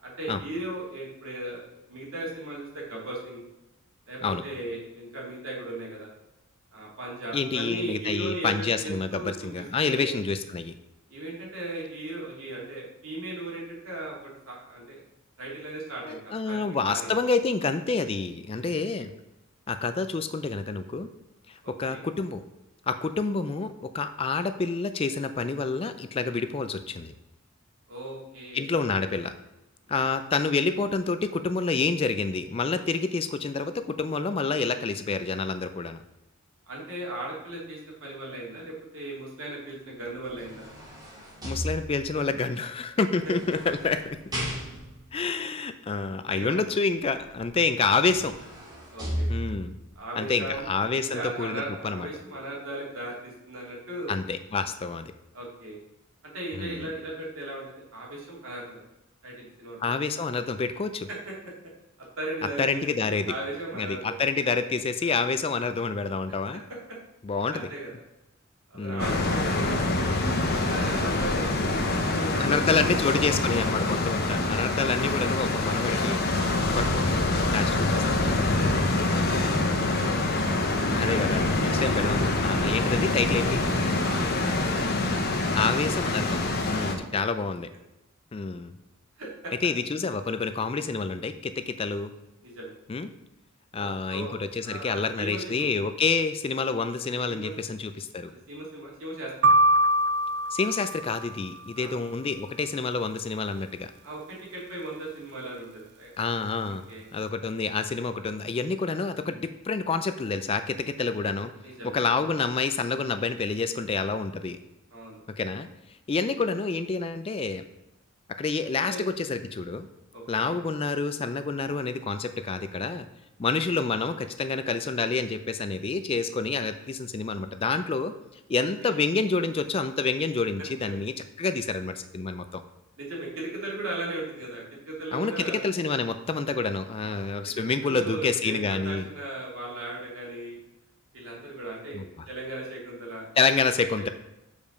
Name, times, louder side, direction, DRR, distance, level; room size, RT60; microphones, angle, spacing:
voice 1, 0.0-3.4 4.1-6.1 6.7-9.3 9.8-10.2 11.1-15.0 15.4-17.1 18.5-18.7 21.6-22.0 27.9-28.7 29.9-30.0 36.7-40.6 43.2-43.3 46.3-46.6 48.9-49.3 50.0-54.1 55.3-55.8 56.2-58.8 59.2-59.9 61.1-61.3 62.2-64.2 66.5-66.6 67.5-67.9 68.7-69.8 70.5-73.1 77.4-78.2 78.6-79.4 79.7-80.6 81.8-81.9 84.0-84.6 86.6-86.8 89.2-89.5 90.8-90.9 92.4-92.7 93.8-94.3 94.6-95.7 97.3-97.5 98.3-99.3 101.7-102.0 104.0-106.1 106.9-107.0 111.6-111.9 114.9-115.2 118.6-119.0 120.1-120.5 128.8-128.9 133.0-135.6 137.0-137.3 137.8-140.6 141.1-143.3 143.7-144.1, right 1 dB, 70° right, -3 dB, 2.7 m, -37 dB
voice 2, 7.3-10.8 16.0-19.1 19.7-21.1 21.5-22.4 22.9-27.1 28.5-29.3 29.9-36.0 41.4-44.2 45.1-48.3 49.3-49.8 50.2-52.1 54.1-55.1 56.5-56.9 59.8-61.1 62.6-63.3 63.7-66.6 67.2-67.7 68.7-69.1 72.4-76.2 76.7-78.0 79.1-79.4 80.9-83.6 85.5-86.4 86.7-87.7 88.3-88.7 89.6-92.1 92.9-93.1 93.7-98.3 100.5-103.9 106.2-106.8 107.1-111.5 111.8-114.6 115.4-115.7 116.1-117.6 118.4-119.9 120.3-123.1 123.4-128.1 128.5-131.1 131.4-132.6 135.1-139.0 141.9-142.0 143.4-144.1, left 4 dB, 25° left, 11 dB, 0.3 m, -28 dB
sound 1, 40.3-42.3 43.1-45.1 47.4-47.5 47.8-49.8 50.4-50.5, equal, 20° right, 2.2 m, -35 dB
sound 2, 69.0-87.0, left 2 dB, 50° left, 0.9 m, -25 dB
sound 3, 99.4-101.6, right 1 dB, 55° right, 0.4 m, -23 dB
6.9 x 5.1 x 5.3 m, 0.93 s
head